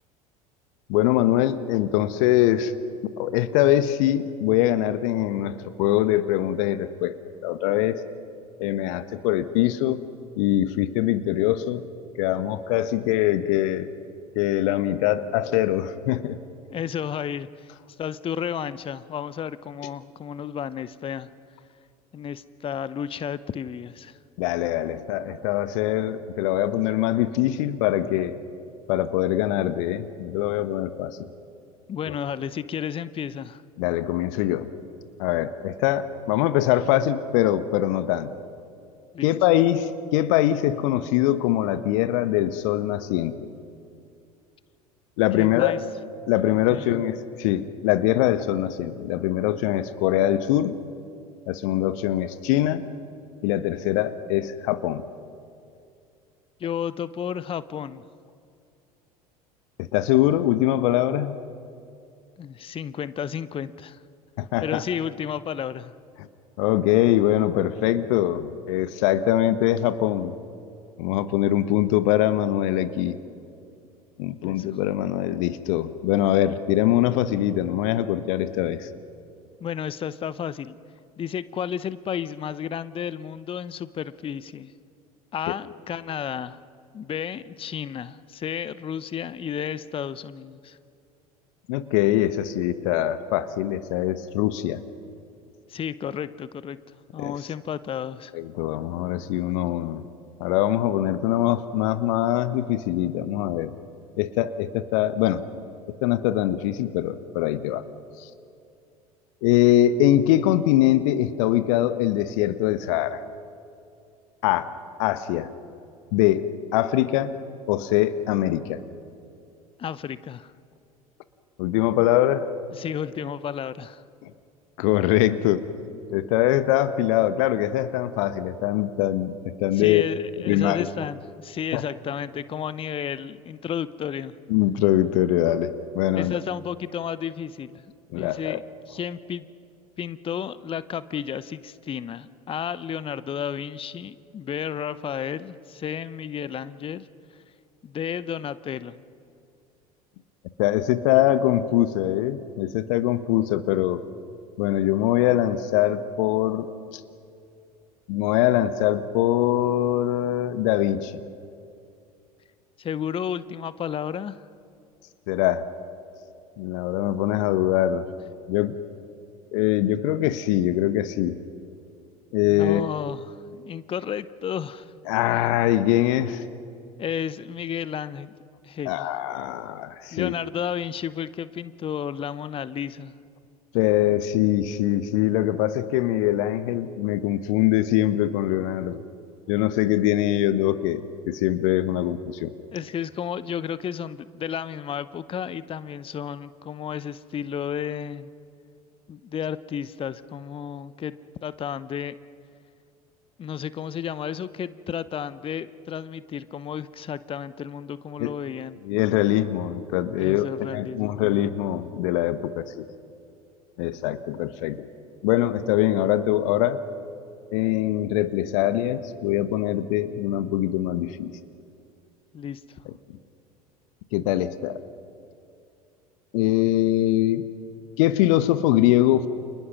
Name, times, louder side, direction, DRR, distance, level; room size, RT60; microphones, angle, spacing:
voice 1, 0.9-2.7 3.2-8.0 8.6-10.0 10.4-11.8 12.2-13.9 14.3-16.4 24.4-28.4 28.9-31.2 33.8-34.7 35.2-38.3 39.2-43.5 45.2-45.8 46.3-50.8 51.5-52.9 53.4-55.1 59.8-61.4 64.4-64.8 66.6-70.3 71.0-73.2 74.2-78.9 91.7-94.8 97.2-97.3 98.3-100.1 100.4-103.7 104.2-105.4 106.0-107.8 108.2-108.3 109.4-113.2 114.4-114.7 115.0-115.5 116.1-117.3 117.7-118.8 121.6-122.5 124.2-124.3 124.8-125.6 126.1-130.0 130.5-130.9 131.7-131.8 134.5-136.3 138.1-138.6 150.6-154.0 154.6-156.7 156.9-157.0 158.1-161.2 165.3-165.6 166.6-168.0 168.5-168.7 169.5-171.4 172.3-172.9 175.1-176.4 178.8-180.3 183.7-189.0 189.5-192.5 208.2-208.3 208.8-210.5 210.7-212.9 213.8-214.9 215.2-216.8 217.5-221.3 224.1-224.8 226.3-227.5 228.0-229.3, left 13 dB, 55° left, 13 dB, 1.1 m, -23 dB
voice 2, 16.7-17.7 18.0-21.3 22.1-24.2 31.9-33.6 39.1-39.3 45.4-45.8 46.7-46.9 56.6-58.0 62.4-64.0 64.6-65.9 74.4-74.8 79.6-80.8 81.2-84.7 85.3-86.6 86.9-90.8 95.7-96.8 97.1-98.3 119.8-120.5 122.7-124.0 129.7-134.3 136.2-137.8 138.1-139.5 140.0-147.1 147.8-149.0 162.8-164.4 172.5-174.9 175.3-175.5 177.0-178.3 178.6-179.1 180.1-183.2 192.7-198.3 199.1-201.2 201.4-202.2 203.4-208.8 210.2-211.2 222.3-222.8, left 8 dB, 25° left, 17 dB, 0.8 m, -32 dB
30.0 x 28.0 x 6.1 m, 2.5 s
figure-of-eight pair, 70°, 20 cm